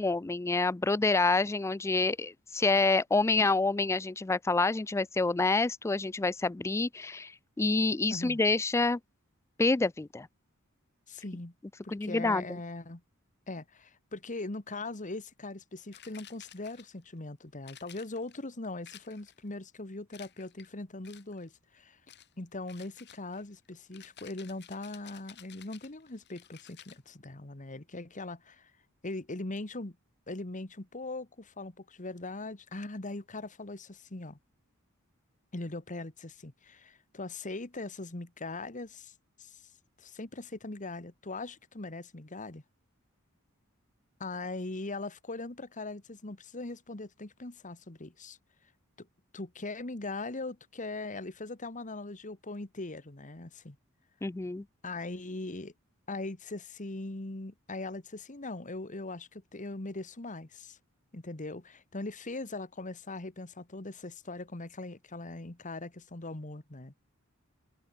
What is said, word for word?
homem, é a broderagem, onde se é homem a homem a gente vai falar, a gente vai ser honesto, a gente vai se abrir, e isso me Aham. deixa pé da vida. Sim, Eu fico porque indignada. é, é, é, porque no caso, esse cara específico, ele não considera o sentimento dela. Talvez outros não. Esse foi um dos primeiros que eu vi o terapeuta enfrentando os dois. Então, nesse caso específico, ele não tá, ele não tem nenhum respeito pelos sentimentos dela, né? Ele quer que ela, ele, ele mente um, ele mente um pouco, fala um pouco de verdade. Ah, daí o cara falou isso assim, ó. Ele olhou pra ela e disse assim: Tu aceita essas migalhas? Tu sempre aceita migalha. Tu acha que tu merece migalha? Aí ela ficou olhando pra cara e disse assim: Não precisa responder, tu tem que pensar sobre isso. Tu, tu quer migalha ou tu quer. Ela fez até uma analogia o pão inteiro, né? Assim. Uhum, Aí, aí disse assim, aí ela disse assim, não, eu, eu acho que eu, te- eu mereço mais, entendeu? Então ele fez ela começar a repensar toda essa história, como é que ela, que ela encara a questão do amor, né?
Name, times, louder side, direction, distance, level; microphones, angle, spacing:
voice 1, 0.0-7.3 7.6-9.0 9.6-10.3 11.9-12.6 54.2-54.6, left 3 dB, 15° left, 0.3 m, -27 dB
voice 2, 8.1-8.4 11.1-11.5 11.8-13.0 13.5-22.0 22.4-28.7 29.0-30.0 30.3-34.4 35.5-39.1 39.4-39.6 40.0-42.6 44.2-48.4 49.0-49.1 49.3-53.8 54.8-55.7 56.1-60.8 61.1-66.9, left 2 dB, 35° left, 1.7 m, -40 dB
sound 1, 15.9-17.1 17.6-18.4 18.9-19.5 20.1-20.7 21.0-21.5 22.1-22.3 22.7-27.0, left 11 dB, 55° left, 2.7 m, -54 dB
head